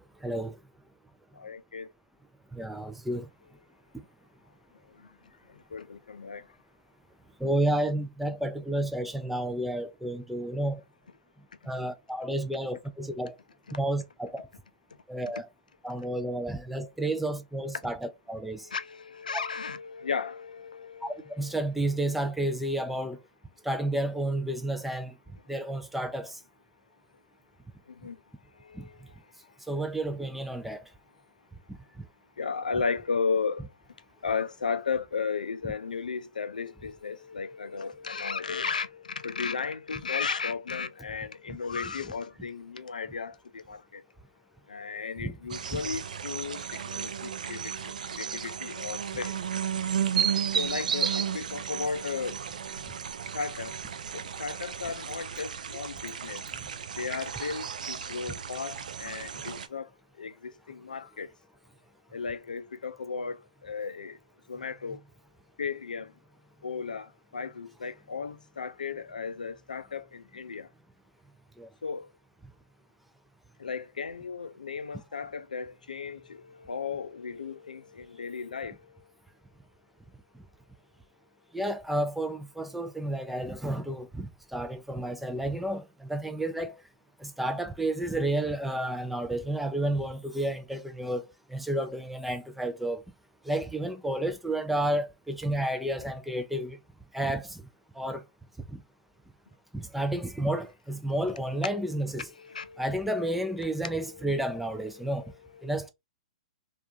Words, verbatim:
Hello. Hi Ankit, Yeah, how's you? good, welcome back. So yeah, in that particular session now we are going to you know uh, nowadays we are often see like small startups uh, around all over. There's craze of small startups nowadays. Yeah, Youngsters these days are crazy about starting their own business and their own startups. mhm. So what your opinion on that? yeah, I like uh, a startup uh, is a newly established business like uh, now- nowadays. So designed to solve problem and innovative or bring new ideas to the market. And it usually shows technology, creativity, creativity or passion. So like uh, if we talk about uh, startups. So startups are not just small business. They are built to grow fast and disrupt existing markets. Like uh, if we talk about uh, Zomato, Paytm, Ola, Byju's, like all started as a startup in India. Yeah. So, like, can you name a startup that change how we do things in daily life? Yeah, uh, for first of thing, like I just want to start it from my side. Like you know, the thing is like startup craze is real uh, nowadays. You know, everyone want to be an entrepreneur instead of doing a nine to five job. Like even college students are pitching ideas and creative apps or starting small small online businesses. I think the main reason is freedom nowadays. You know, in a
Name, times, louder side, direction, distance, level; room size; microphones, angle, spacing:
voice 1, 0.2-0.6 2.5-3.3 7.4-10.8 11.7-13.3 13.7-14.5 15.1-15.5 15.8-18.7 21.0-23.2 23.6-25.1 25.5-26.4 28.8-28.9 29.7-30.8 45.2-45.3 45.7-45.8 71.6-71.7 81.5-86.8 87.2-91.2 91.5-93.0 93.5-96.8 97.1-97.6 98.0-98.2 98.7-98.8 99.7-102.3 102.8-105.2 105.6-105.9, right 1 dB, 5° right, 0.4 m, -31 dB
voice 2, 1.4-1.9 5.7-6.4 18.7-21.6 27.9-28.2 28.7-28.9 32.4-33.6 34.2-44.0 44.7-49.3 50.5-52.4 53.3-53.7 54.1-56.4 57.0-59.9 60.2-61.3 62.1-64.2 64.5-65.0 65.6-66.1 66.6-70.7 71.8-72.1 73.6-78.8 102.2-105.7, left 5 dB, 90° left, 0.3 m, -35 dB
sound 1, 45.5-59.7, right 7 dB, 75° right, 0.3 m, -33 dB
2.4 x 2.2 x 2.7 m
hypercardioid pair, 125°, 4 cm